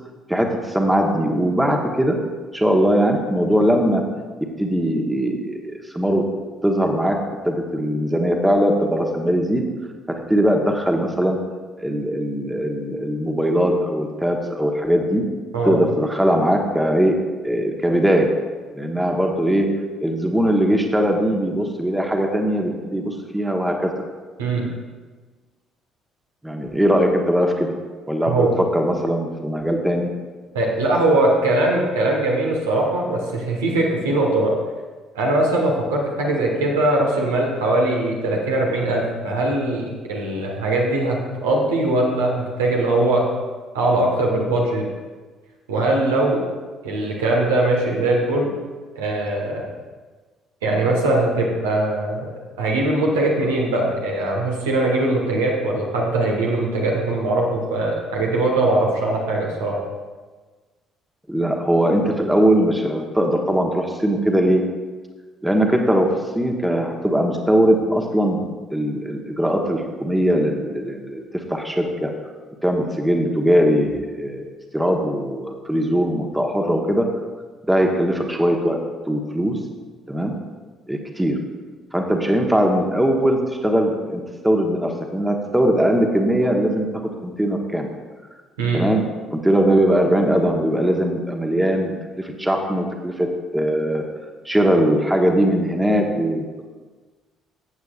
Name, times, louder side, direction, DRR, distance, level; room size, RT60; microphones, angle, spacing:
voice 1, 0.3-2.2 2.5-4.0 4.6-6.2 6.6-7.2 7.4-9.6 10.3-11.4 11.8-15.2 15.6-17.1 17.4-18.3 18.7-19.7 20.0-23.9 26.4-27.7 28.1-30.1 61.3-64.6 65.4-66.1 66.3-68.4 68.7-71.2 71.5-72.1 72.6-74.5 74.7-77.1 77.6-78.8 79.1-79.6 80.1-80.3 80.9-81.4 81.9-86.9 87.2-87.9 88.7-91.9 92.2-93.3 93.5-94.0 94.4-96.7, equal, 10° right, 2 dB, 1.2 m, -20 dB
voice 2, 28.2-28.5 30.5-34.5 35.1-43.2 43.7-44.9 45.7-46.4 46.8-48.5 48.9-49.6 50.6-52.3 52.6-59.8 88.6-88.8, right 2 dB, 75° right, -2 dB, 1.4 m, -21 dB
13.5 x 8.1 x 2.5 m, 1.4 s
figure-of-eight pair, 50°, 0 cm